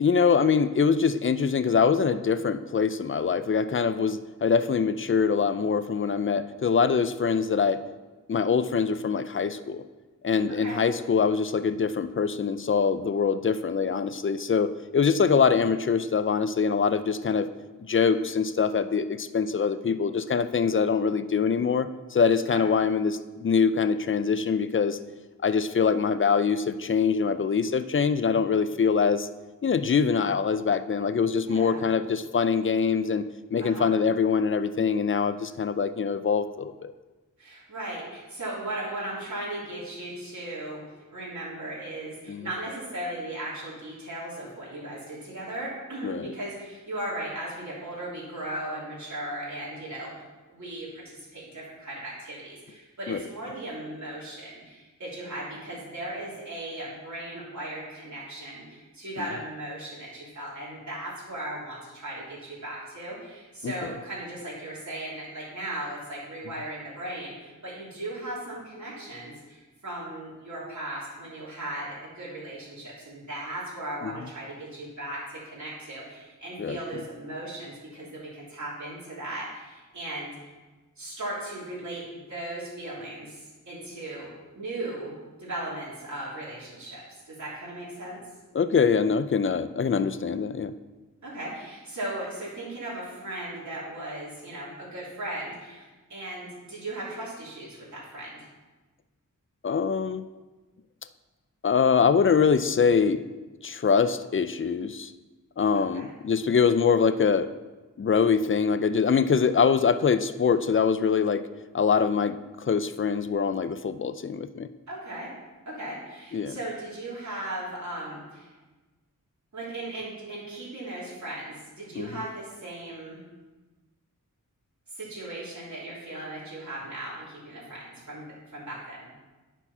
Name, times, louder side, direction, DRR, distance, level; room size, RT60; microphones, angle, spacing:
voice 1, 0.0-7.8 8.3-9.9 10.2-17.5 17.8-25.0 25.4-29.3 29.6-36.9 42.3-42.5 46.0-46.3 53.1-53.2 59.2-59.3 63.6-63.7 74.0-74.1 76.6-76.8 88.5-90.7 99.6-100.2 101.6-103.2 103.6-105.1 105.6-107.5 108.0-111.5 111.7-114.7 116.3-116.6 122.0-122.2, left 6 dB, 40° left, 12 dB, 0.4 m, -24 dB
voice 2, 22.2-22.6 31.4-31.8 33.6-33.9 37.4-40.8 41.1-50.2 50.5-80.3 81.0-88.2 91.2-98.4 105.9-106.1 114.9-115.3 115.6-118.5 119.5-123.2 124.9-128.2 128.5-129.1, right 1 dB, 60° right, -8 dB, 3.2 m, -37 dB
9.8 x 4.6 x 5.5 m, 1.2 s
wide cardioid pair, 75°, 33 cm